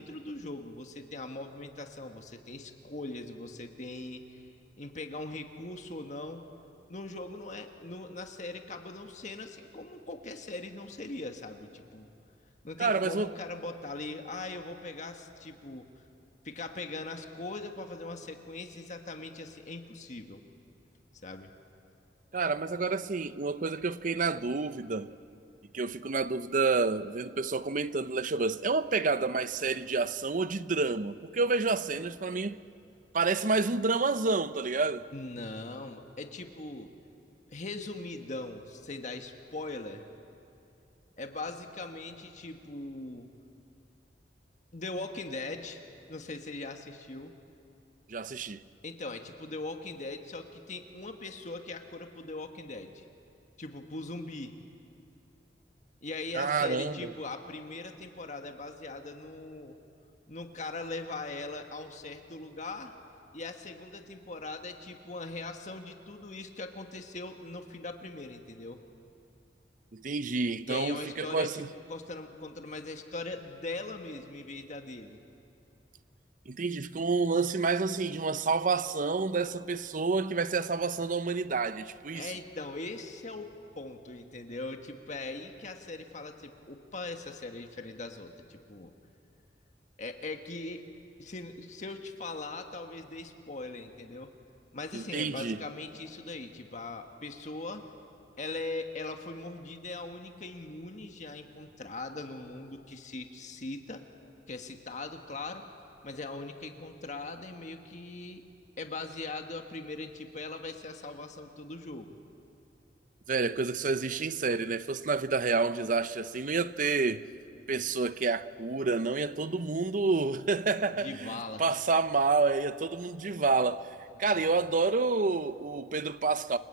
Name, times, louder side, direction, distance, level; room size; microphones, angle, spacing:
voice 1, 0.0-6.4 6.9-12.1 12.6-15.9 16.4-20.4 21.2-21.5 35.1-36.9 37.5-40.0 41.2-43.3 44.7-47.3 48.8-53.0 53.6-54.5 56.0-59.8 60.3-62.9 63.3-68.8 70.7-71.6 71.9-75.2 82.1-88.9 90.0-90.9 91.2-94.3 94.7-97.9 98.4-104.1 104.5-105.7 106.0-108.4 108.8-112.1 121.0-121.6 124.3-124.6, left 2 dB, 45° left, 1.5 m, -40 dB
voice 2, 12.8-13.3 22.3-25.1 25.7-32.6 33.1-35.1 48.1-48.6 56.3-57.1 69.9-71.7 76.5-82.3 94.9-95.6 113.3-117.2 117.7-126.6, right 4 dB, 50° right, 0.7 m, -29 dB
28.5 x 23.5 x 8.7 m
head